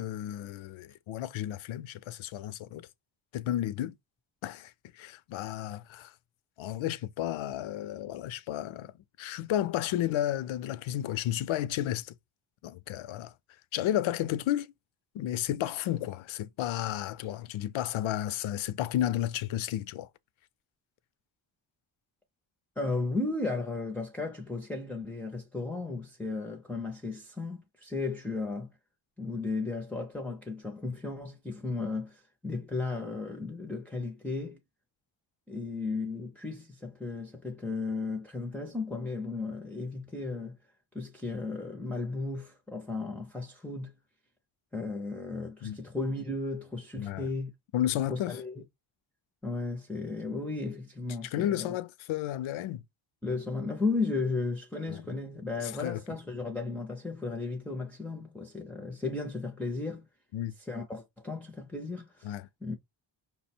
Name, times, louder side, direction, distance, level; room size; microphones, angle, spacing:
voice 1, 0.0-2.9 3.3-3.9 4.4-6.1 6.6-8.9 9.2-12.1 12.6-13.3 13.7-14.7 15.1-20.1 45.6-45.8 47.0-47.3 47.7-48.4 51.2-52.8 54.9-55.0 55.6-56.0 60.3-60.5 62.2-62.5, left 12 dB, 85° left, 0.5 m, -32 dB
voice 2, 22.8-28.7 29.2-34.6 35.5-40.6 40.9-44.0 44.7-47.5 48.1-48.6 49.4-51.8 53.2-60.1 60.6-62.3 62.6-62.7, left 3 dB, 5° left, 0.4 m, -35 dB
5.5 x 2.1 x 4.3 m
wide cardioid pair, 165°, 47 cm